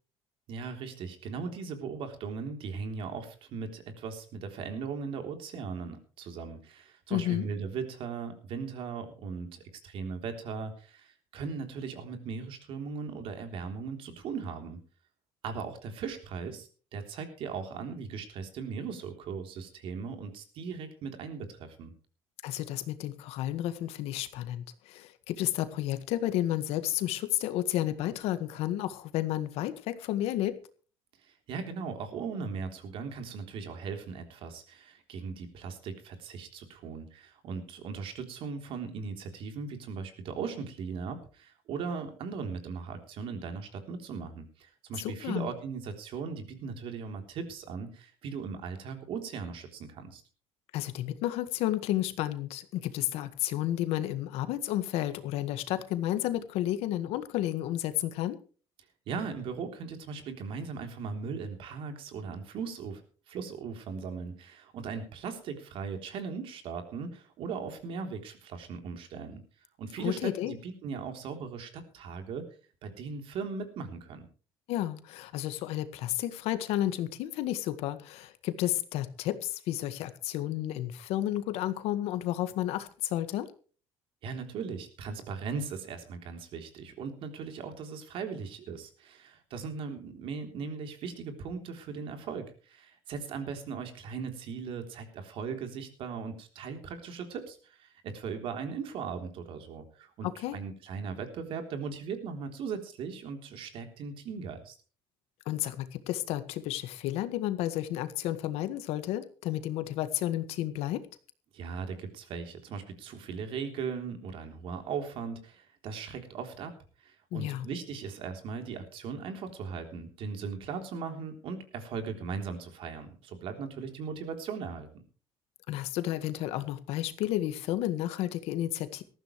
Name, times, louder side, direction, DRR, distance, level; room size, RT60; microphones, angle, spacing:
voice 1, 0.5-14.8 15.4-21.9 31.2-50.2 59.1-63.0 63.3-69.4 69.8-72.5 72.8-74.3 84.2-104.8 111.5-116.7 117.0-125.0, right 5 dB, 60° right, 6 dB, 3.6 m, -38 dB
voice 2, 7.1-7.5 22.4-30.6 45.0-45.5 50.7-58.4 70.0-70.5 74.7-83.5 100.2-100.6 105.4-111.0 117.3-117.6 125.7-129.0, left 13 dB, 80° left, 11 dB, 1.7 m, -32 dB
19.0 x 14.5 x 3.3 m, 0.38 s
cardioid pair, 150°, 10 cm